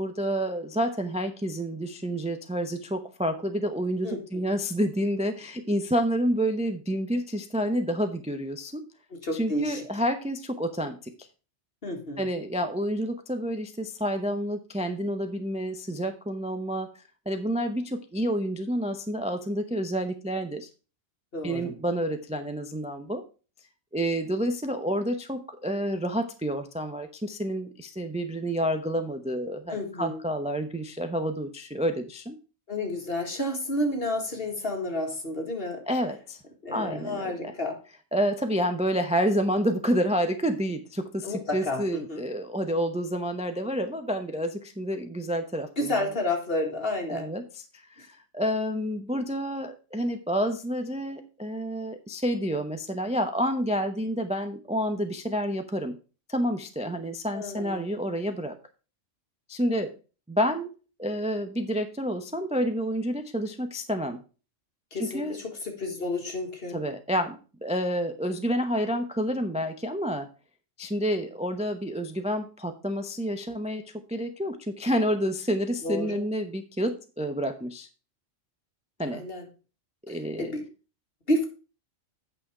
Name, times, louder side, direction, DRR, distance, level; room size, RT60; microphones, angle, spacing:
voice 1, 0.0-8.8 9.3-11.3 12.2-16.9 17.3-20.7 21.4-23.2 23.9-32.4 35.9-36.4 36.7-37.5 38.1-46.0 47.1-56.0 56.3-58.5 59.5-59.9 60.3-60.7 61.0-64.2 65.0-65.4 66.7-70.3 70.8-77.9 79.0-79.2 80.1-80.5, equal, 5° right, 7 dB, 0.6 m, -29 dB
voice 2, 4.0-4.5 9.1-9.8 11.8-12.3 21.3-21.7 29.7-30.2 32.7-35.8 36.6-37.8 41.2-42.2 45.8-47.3 57.3-57.9 64.9-66.8 75.8-76.3 79.0-79.4 80.1-80.6 81.3-81.5, left 1 dB, 50° left, 2 dB, 2.2 m, -31 dB
9.0 x 5.6 x 4.9 m, 0.34 s
omnidirectional pair, 1.3 m